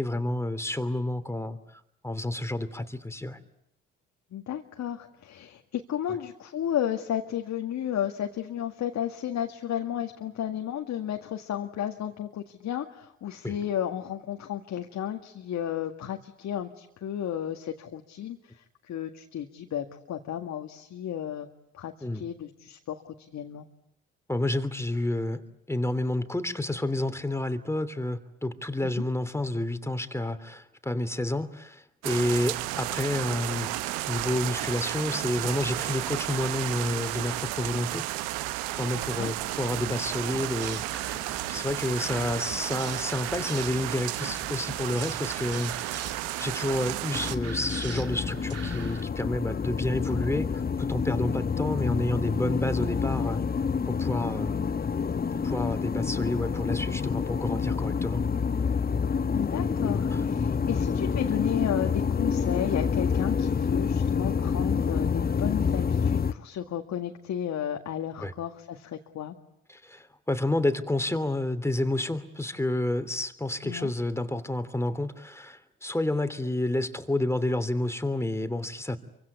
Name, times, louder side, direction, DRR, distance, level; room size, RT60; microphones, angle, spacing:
voice 1, 0.0-1.6 2.0-3.4 6.1-6.2 13.4-13.5 22.0-22.3 24.3-25.4 25.7-33.7 34.1-38.5 38.8-46.0 46.4-53.4 53.9-54.6 55.4-58.2 68.2-68.3 69.7-79.0, left 1 dB, 10° left, 10 dB, 3.0 m, -30 dB
voice 2, 4.3-21.5 21.7-23.7 28.8-29.1 38.9-39.3 59.3-69.3 73.6-73.9, left 10 dB, 60° left, 4 dB, 2.0 m, -33 dB
sound 1, 32.0-47.4, right 16 dB, 75° right, 1.1 m, -33 dB
sound 2, 40.3-49.0, right 6 dB, 50° right, 2.9 m, -42 dB
sound 3, 47.1-66.3, left 6 dB, 30° left, 1.0 m, -28 dB
28.0 x 24.5 x 8.4 m, 0.77 s
hypercardioid pair, 45°, 32 cm